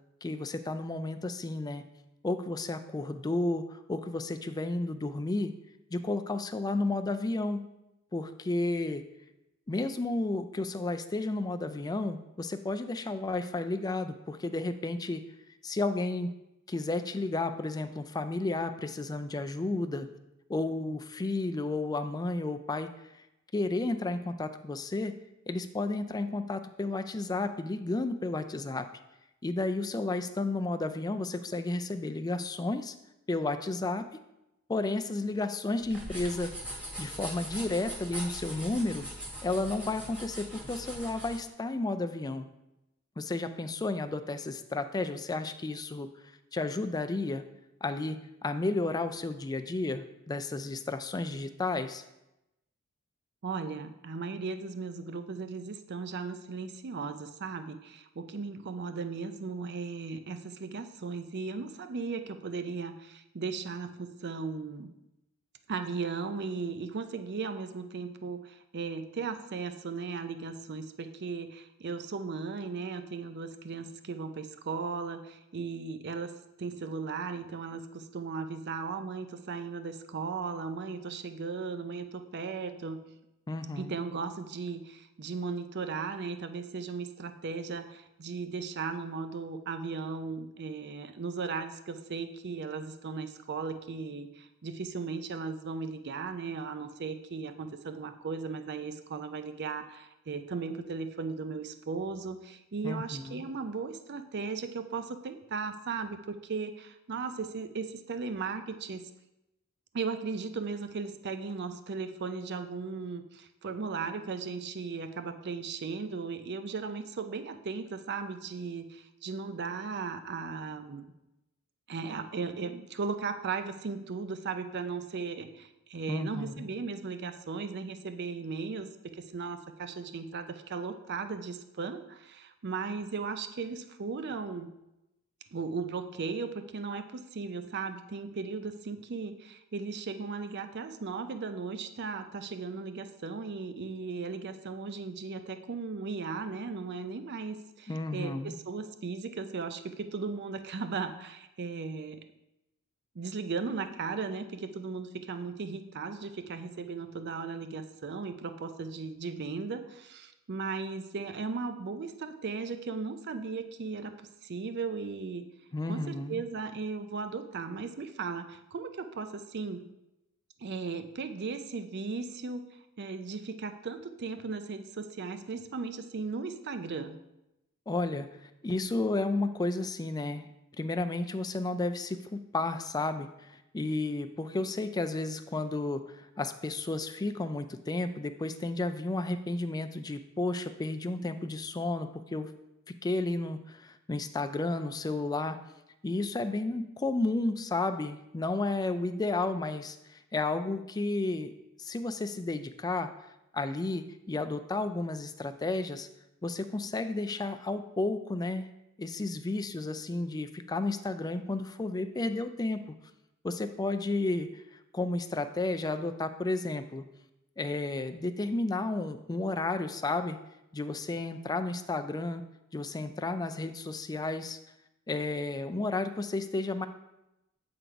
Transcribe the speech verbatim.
que você está num momento assim, né, ou que você acordou, ou que você estiver indo dormir, de colocar o celular no modo avião, porque mesmo que o celular esteja no modo avião, você pode deixar o Wi-Fi ligado, porque de repente, se alguém quiser te ligar, por exemplo, um familiar precisando de ajuda, ou o filho, ou a mãe, ou o pai querer entrar em contato com você, eles podem entrar em contato pelo WhatsApp, ligando pelo WhatsApp. E daí o celular estando no modo avião, você consegue receber ligações pelo WhatsApp, porém essas ligações de empresa de forma direta ali no seu número, ela não vai acontecer porque o celular vai estar em modo avião. Você já pensou em adotar essa estratégia? Você acha que isso te ajudaria ali a melhorar o seu dia a dia dessas distrações digitais? Olha, a maioria dos meus grupos eles estão já no silencioso, sabe? O que me incomoda mesmo é essas ligações e eu não sabia que eu poderia deixar na função avião e e conseguir ao mesmo tempo, eh, ter acesso, né, a ligações, porque eu sou mãe, né, eu tenho duas crianças que vão para a escola e elas têm celular, então elas costumam avisar: "Ó mãe, tô saindo da escola, mãe, eu tô chegando, mãe, eu tô perto". Então eu Uhum. gosto de de monitorar, né, e talvez seja uma estratégia de deixar no modo avião, eh, nos horários que eu sei que elas estão na escola, que dificilmente elas vão me ligar, né, a não ser que aconteça alguma coisa, mas aí a escola vai ligar, eh, também para o telefone do meu esposo. E eu acho que é Uhum. uma boa estratégia que eu posso tentar, sabe, porque, nossa, esse esses telemarketings eu acredito mesmo que eles peguem o nosso telefone de algum formulário que a gente acaba preenchendo, e eu geralmente sou bem atenta, sabe, de de não dar a é, a eu eu de colocar a privacy em tudo, sabe, para não ser, eh, não Uhum. receber mesmo ligações, nem receber e-mails, porque senão a nossa caixa de entrada fica lotada de spam, mas eu acho que eles furam o o bloqueio, porque não é possível, sabe. Tem período, assim, que eles chegam a ligar até às nove da noite, tá tá chegando ligação e e a ligação hoje em dia até com I A, né, não é nem mais, eh, Uhum. pessoas físicas, eu acho que porque todo mundo acaba, eh, desligando na cara, né, porque todo mundo fica muito irritado de ficar recebendo toda hora ligação e proposta de de venda. Mas é é uma boa estratégia que eu não sabia que era possível e com Uhum. certeza eu vou adotar. Mas me fala, como que eu posso, assim, eh, perder esse vício, eh, de ficar tanto tempo nas redes sociais, principalmente, assim, no Instagram? Olha, isso é uma coisa assim, né, primeiramente você não deve se culpar, sabe. E porque eu sei que às vezes quando as pessoas ficam muito tempo, depois tende a vir um arrependimento de: "Poxa, perdi um tempo de sono porque eu fiquei ali no no Instagram, no celular". E isso é bem comum, sabe. Não é o ideal, mas é algo que se você se dedicar ali e adotar algumas estratégias, você consegue deixar ao pouco, né, esses vícios, assim, de ficar no Instagram e quando for ver, perder o tempo. Você pode, como estratégia, adotar, por exemplo, eh, determinar um um horário, sabe, de você entrar no Instagram, de você entrar nas redes sociais, eh, um horário que você esteja mais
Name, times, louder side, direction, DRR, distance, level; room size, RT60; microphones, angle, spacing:
voice 1, 0.2-1.8 2.2-5.5 5.9-7.6 8.1-9.0 9.7-15.2 15.6-16.3 16.7-20.1 20.5-23.2 23.5-25.1 25.5-28.9 29.4-32.9 33.3-34.1 34.7-36.5 37.0-39.0 39.4-42.5 43.2-46.1 46.5-47.4 47.8-52.0 83.5-84.0 102.8-103.4 126.1-126.7 147.9-148.5 165.7-166.4 177.9-180.5 180.8-192.5 193.0-195.6 196.0-201.5 201.8-203.1 203.5-206.1 206.4-208.7 209.0-212.8 213.4-217.0 217.6-220.4 220.7-222.4 222.7-224.6 225.1-226.9, left 2 dB, 20° left, 9 dB, 0.4 m, -32 dB
sound 1, 35.8-41.4, equal, 5° right, 1.4 m, -41 dB
voice 2, 53.4-64.9 65.7-83.0 83.7-109.0 109.9-121.1 121.9-134.7 135.5-152.2 153.2-165.4 165.9-169.8 170.6-177.2, right 4 dB, 55° right, 9 dB, 0.5 m, -37 dB
7.8 x 3.9 x 4.6 m, 0.90 s
head